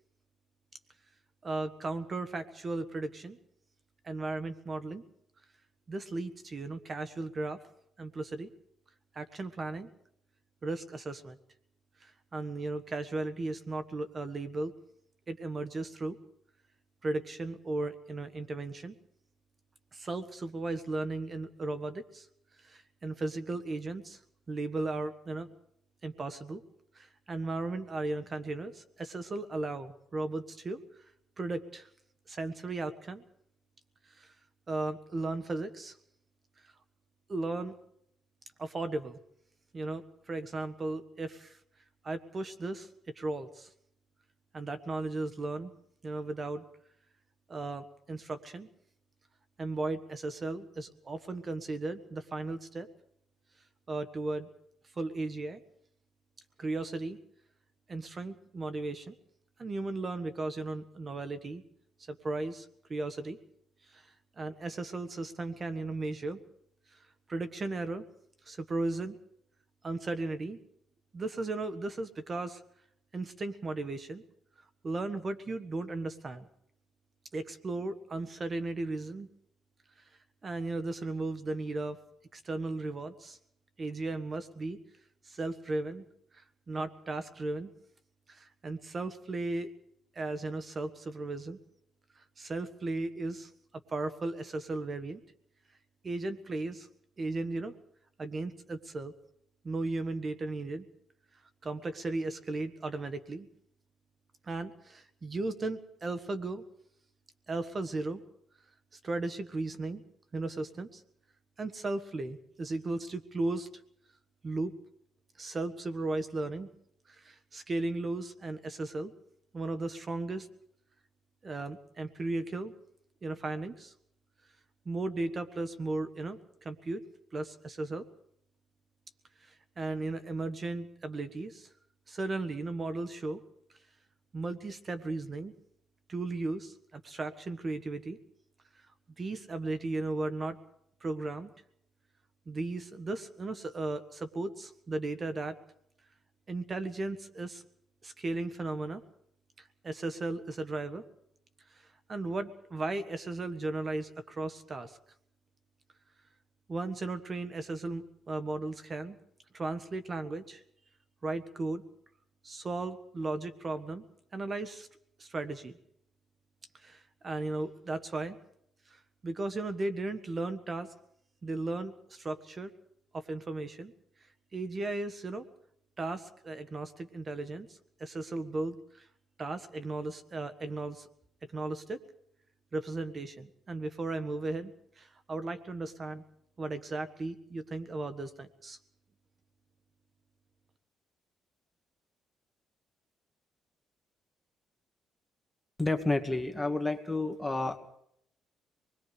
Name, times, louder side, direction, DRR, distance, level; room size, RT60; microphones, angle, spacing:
voice 1, 1.4-3.4 4.0-5.0 5.9-7.6 8.0-8.5 9.1-9.9 10.6-11.4 12.0-14.7 15.3-16.2 17.0-18.9 19.9-22.3 22.6-24.2 24.5-25.5 26.0-26.6 26.9-31.1 31.4-31.9 32.3-33.2 34.0-34.3 34.7-36.0 36.6-36.7 37.3-37.7 38.6-39.2 39.7-41.6 42.0-42.9 43.1-43.7 44.5-45.7 46.0-46.6 47.5-48.7 49.6-52.9 53.9-54.5 55.0-55.6 56.6-57.2 57.9-59.1 59.6-61.6 62.1-63.4 63.9-66.4 66.9-68.0 68.4-69.2 69.8-70.6 71.1-72.6 73.1-74.2 74.8-76.4 77.3-79.3 80.0-80.1 80.4-82.0 82.3-83.4 83.8-84.8 85.2-86.0 86.3-87.7 88.3-89.7 90.1-91.6 92.1-93.5 93.9-95.2 96.0-96.9 97.2-97.7 98.2-99.1 99.6-100.8 101.3-103.5 104.4-106.6 107.5-108.2 108.9-110.0 110.3-111.0 111.6-113.7 114.4-114.7 115.4-116.7 117.1-119.1 119.5-120.5 121.4-122.7 123.2-123.9 124.8-127.0 127.3-128.0 129.4-131.7 132.1-133.4 134.3-135.5 136.1-138.2 138.7-138.9 139.2-140.6 141.0-141.5 142.5-145.5 146.5-147.6 148.0-149.0 149.6-151.0 151.7-155.0 156.7-159.2 159.5-160.6 161.2-161.8 162.4-164.0 164.3-164.9 165.2-165.8 166.7-168.4 168.9-170.9 171.4-172.7 173.1-173.9 174.5-175.5 176.0-179.1 179.4-181.1 181.5-182.0 182.7-186.2 186.6-188.8, right 2 dB, 35° right, 10 dB, 1.6 m, -36 dB
voice 2, 195.8-197.8, left 2 dB, 10° left, 6 dB, 2.3 m, -30 dB
26.5 x 21.0 x 5.1 m, 0.71 s
cardioid pair, 90°, 0 cm